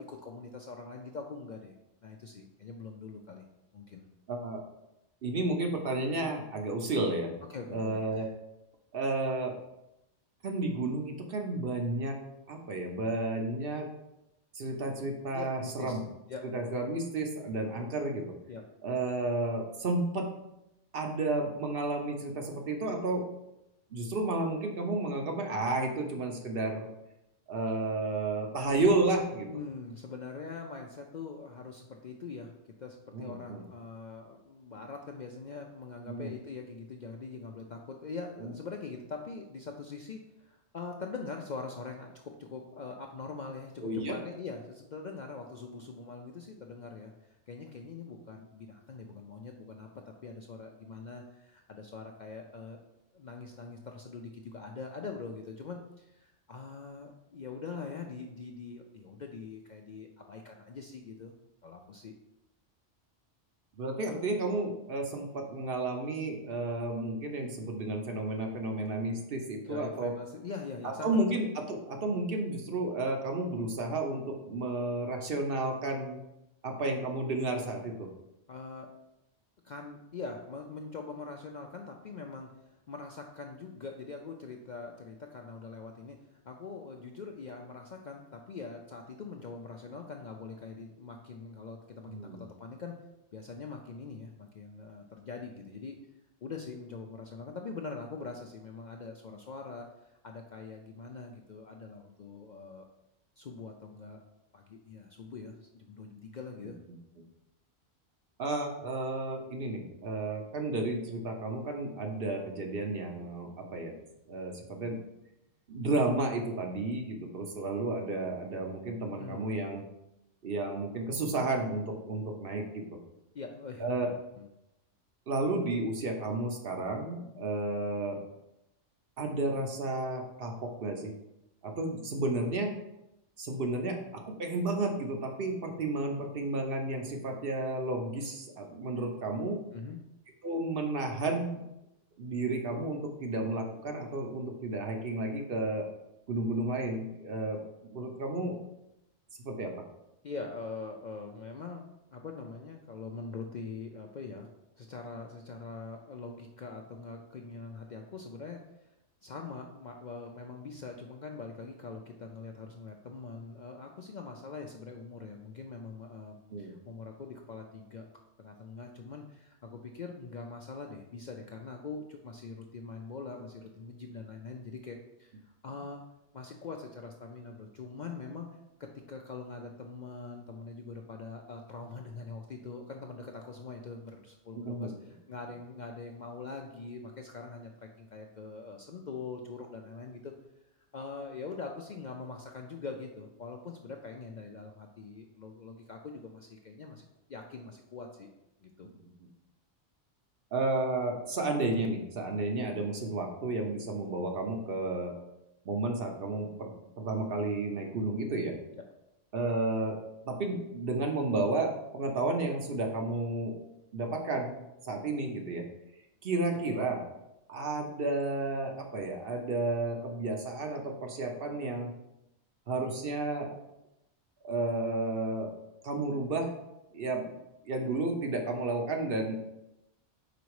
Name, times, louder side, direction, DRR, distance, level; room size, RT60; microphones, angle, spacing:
voice 1, 0.0-1.7 2.0-3.5 3.7-4.0 7.5-8.3 15.3-16.0 16.3-16.5 18.5-18.6 29.5-32.5 32.8-49.9 50.2-52.8 53.1-61.3 61.6-62.1 69.6-71.2 78.5-78.9 79.6-86.2 86.5-93.0 93.3-96.0 96.4-102.8 103.4-104.2 104.5-106.8 119.1-119.5 123.3-124.5 139.7-140.0 150.2-151.8 152.1-154.5 154.8-158.9 159.2-168.1 168.4-176.0 176.3-190.3 190.9-198.3 198.6-198.9 208.8-208.9 216.7-216.8, left 4 dB, 55° left, 2 dB, 0.5 m, -43 dB
voice 2, 4.3-4.6 5.2-7.3 7.7-8.3 8.9-9.6 10.4-12.2 12.5-13.9 14.5-16.0 16.4-18.3 18.8-20.3 20.9-23.3 23.9-26.9 27.5-29.5 33.1-33.6 36.1-36.3 38.4-38.5 43.8-44.2 63.8-70.1 70.8-76.2 76.6-78.1 92.1-92.4 108.4-114.0 114.3-115.0 115.7-119.8 120.4-123.0 123.8-124.1 125.3-128.2 129.2-131.1 131.6-132.7 133.4-139.6 140.4-141.6 142.2-145.8 146.3-148.6 149.4-149.8 166.5-166.7 184.5-185.0 198.8-199.0 200.5-205.1 205.6-208.6 209.3-210.0 210.2-213.6 213.9-215.7 216.2-217.0 217.5-221.9 222.7-223.5 224.4-225.5 225.8-226.5 226.9-227.4 227.6-229.4, right 2 dB, 55° right, 3 dB, 0.9 m, -32 dB
5.1 x 4.0 x 4.7 m, 0.89 s
omnidirectional pair, 1.2 m